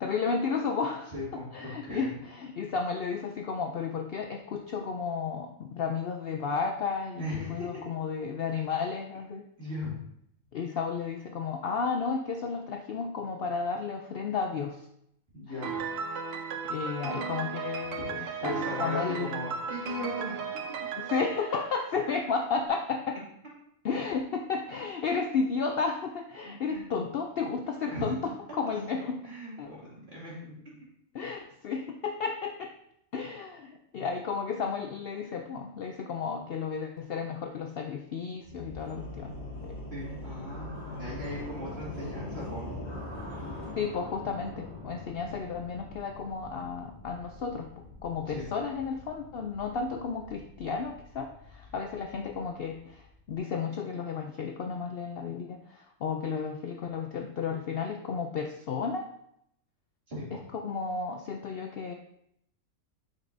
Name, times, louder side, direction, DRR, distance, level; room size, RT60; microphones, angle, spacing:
voice 1, 0.0-1.1 1.5-9.5 10.5-14.9 15.5-15.7 16.6-18.5 18.8-19.4 21.0-23.2 23.8-29.2 29.6-29.7 31.1-32.7 33.1-39.3 39.6-39.8 43.8-59.0 60.3-61.9, left 5 dB, 65° left, 4 dB, 0.6 m, -33 dB
voice 2, 1.1-2.1 7.2-7.8 9.6-10.0 15.3-15.9 18.1-20.4 26.4-26.9 27.9-28.1 29.0-30.8 39.9-42.8 48.2-48.4 60.1-60.5, left 1 dB, 45° right, -6 dB, 2.8 m, -38 dB
Piano, 15.6-22.5, right 5 dB, 75° right, 1.0 m, -35 dB
sound 1, 38.4-53.3, left 1 dB, 30° left, 2.4 m, -43 dB
8.1 x 5.5 x 2.6 m, 0.74 s
omnidirectional pair, 1.4 m